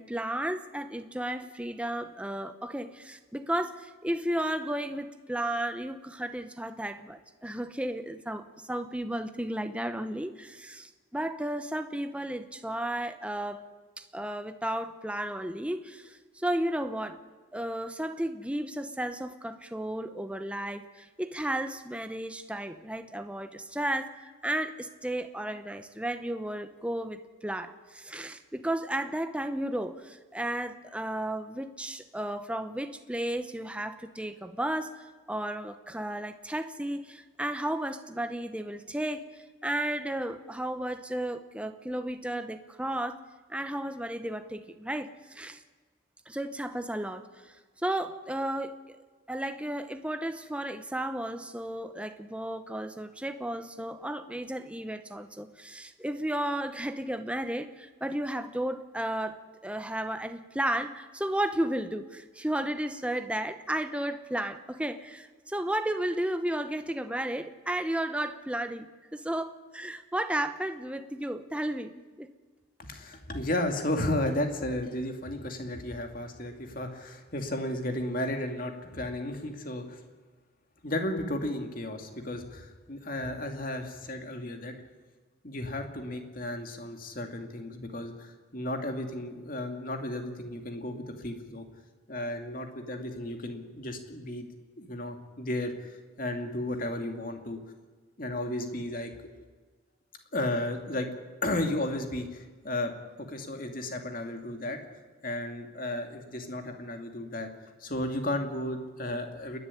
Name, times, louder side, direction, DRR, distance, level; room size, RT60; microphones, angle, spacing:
voice 1, 0.0-13.6 14.0-17.2 17.5-34.9 35.3-43.2 43.5-45.6 46.3-49.0 49.3-72.3, right 1 dB, 5° right, 9 dB, 0.8 m, -33 dB
voice 2, 72.8-80.0 80.8-84.7 85.4-91.6 92.1-94.5 94.8-95.9 96.2-97.6 98.2-99.1 100.3-101.1 101.4-102.9 103.2-104.8 105.2-107.5 107.8-109.6, left 1 dB, 45° left, 4 dB, 2.3 m, -33 dB
29.0 x 11.0 x 9.9 m, 1.4 s
head